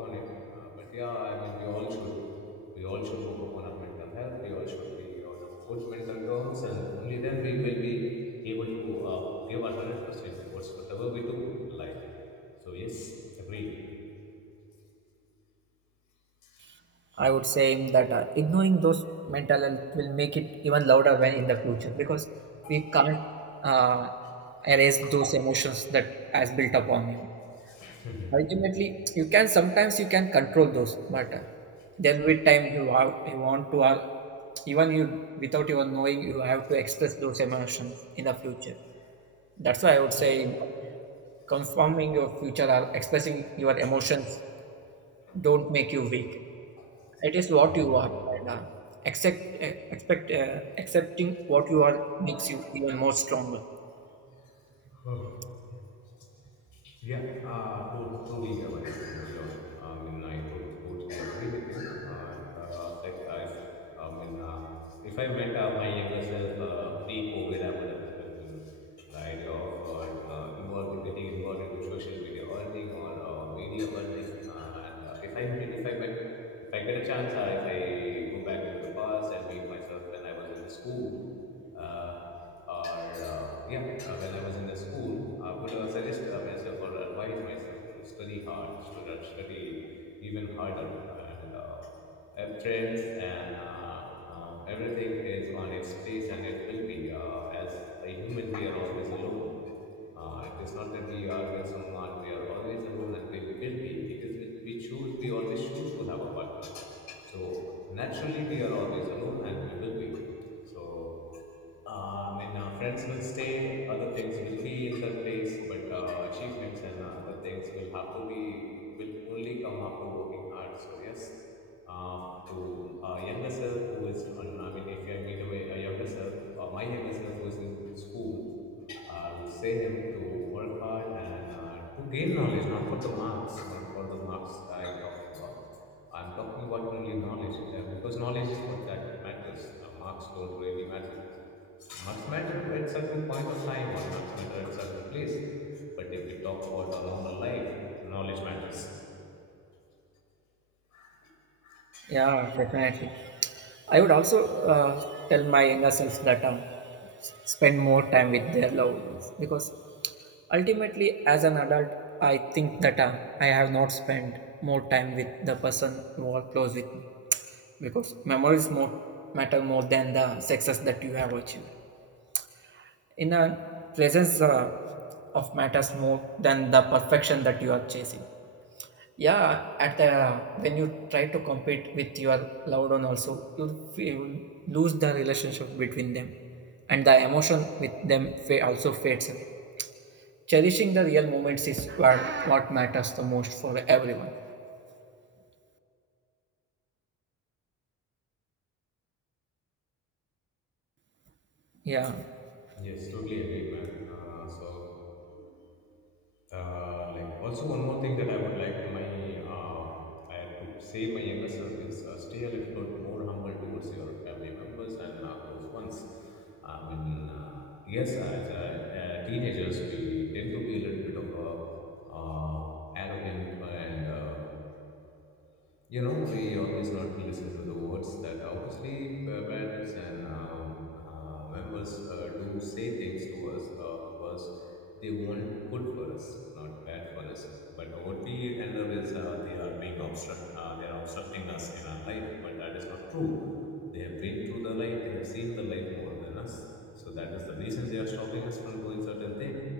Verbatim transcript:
Morning. Uh, but yeah, I mean, we all should we all should focus on our mental health. We all should be on our good mental terms, and only then we will be able to uh, give our hundred percent towards whatever we do in life. So yes, agreed. I would say that uh, ignoring those mental health will make it even louder when in the future because we can't uh, erase those emotions that has built upon you. Ultimately, you can sometimes you can control those, but uh, there will be time you have you want to uh, even you without even knowing you have to express those emotions in the future. That's why I would say confirming your future or expressing your emotions don't make you weak. It is what you are, and uh, accept, uh, expect, uh, accepting what you are makes you even more stronger. Yeah, uh, to- truly, I would agree with you. I mean, I to- totally agree with you. And uh, like, I, I mean, uh, if I met uh, my younger self uh, pre-COVID, I would have expressed him the idea of uh, uh, involved, getting involved into social media earning or uh, media earning. Uh, and uh, if I if I met if I get a chance, uh, if I go back into the past and meet myself when I was in the school, uh, or uh, yeah, uh, when I was in the school, I would uh, suggest uh, myself or advise myself to study hard, to study even harder, and uh, uh, trends and uh, uh, everything is on its place, and it will be. Uh, as a human, we are always alone. Uh, it is not that we are with someone; we are always alone, and we will be because we, we choose. We always choose to have a partner. So naturally, we are always alone, and we will be. So uh, I mean, uh, friends will stay, other things will be in their place, but uh, achievements and uh, other things will have to be, will only come after working hard. So, yes, uh, to uh, younger self who is, on, I mean, if I meet a, way- a younger self, uh, my younger self who is in school, I'll say him to work hard and uh, to gain knowledge, not for the marks, not for the marks I talking about. I'm talking about only knowledge uh, because knowledge is what that matters. Uh, marks don't really matter. Marks matter at certain point of time or marks matter at certain place. But if we talk about our normal life, knowledge matters. Yeah, definitely. I would also uh, tell my younger self that um, spend more time with their loved ones because ultimately, as an adult, I think that uh, I have not spent more time with the person who are close with me because memories more matter more than the success that you have achieved. In a presence uh, of matters more than the perfection that you are chasing. Yeah, at the when you try to compete with your loved one also you feel, lose the relationship between them and the emotion with them fa- also fades away. Cherishing the real moments is what, what matters the most for everyone. Yeah, Yes, totally agreed, man. Uh, so, uh, like, also one more thing that I would like my uh, I, to say my younger self is uh, stay a little bit more humble towards your family members and uh, close ones. I mean, uh, yes, as uh, uh, teenagers, we tend to be a little bit of a uh, arrogant and uh, you know we always not listen to the words that obviously uh, parents and um, uh, members uh, do say things to us uh, because they want good for us, not bad for us. But what we end up is uh, they are being obstruct uh, they are obstructing us in our life, but that is not true. They have been through the life, they have seen the life more than us, so that is the reason they are stopping us from doing certain things.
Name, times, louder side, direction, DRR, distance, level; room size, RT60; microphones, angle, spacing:
voice 1, 0.0-2.1 2.7-8.0 8.4-12.0 12.6-13.7 16.4-16.6 22.6-22.9 27.6-28.3 38.8-39.0 40.2-40.3 45.3-45.4 46.8-47.1 47.8-48.0 52.2-52.5 54.9-55.3 56.8-63.5 63.9-64.7 65.0-68.7 69.1-76.1 76.7-81.2 81.7-82.2 82.7-89.8 90.2-91.8 92.3-99.5 100.1-107.6 107.9-110.2 110.7-111.1 111.3-111.4 111.9-121.3 121.9-122.2 122.5-128.4 128.9-135.5 136.1-141.2 141.8-147.7 148.0-148.9 150.9-151.1 151.6-152.1 202.8-204.8 205.3-205.5 206.5-209.9 210.3-221.6 222.1-224.4 225.9-234.5 235.0-243.3 243.9-246.6 247.0-249.5, left 2 dB, 75° left, 2 dB, 5.9 m, -35 dB
voice 2, 17.2-22.3 22.7-23.2 23.6-24.1 24.6-27.3 28.3-31.4 32.0-34.1 34.6-38.7 39.6-40.6 41.5-44.4 45.3-46.3 47.2-48.7 49.0-53.6 152.0-156.8 157.2-159.7 160.0-160.1 160.5-166.8 167.3-167.4 167.8-169.0 169.3-171.7 172.3-172.4 173.2-173.6 174.0-174.8 175.3-178.2 179.2-186.3 186.9-189.4 189.8-189.9 190.5-194.3 201.8-202.2, right 6 dB, 40° right, 12 dB, 1.4 m, -25 dB
27.0 x 26.5 x 8.2 m, 2.8 s
cardioid pair, 90°, 30 cm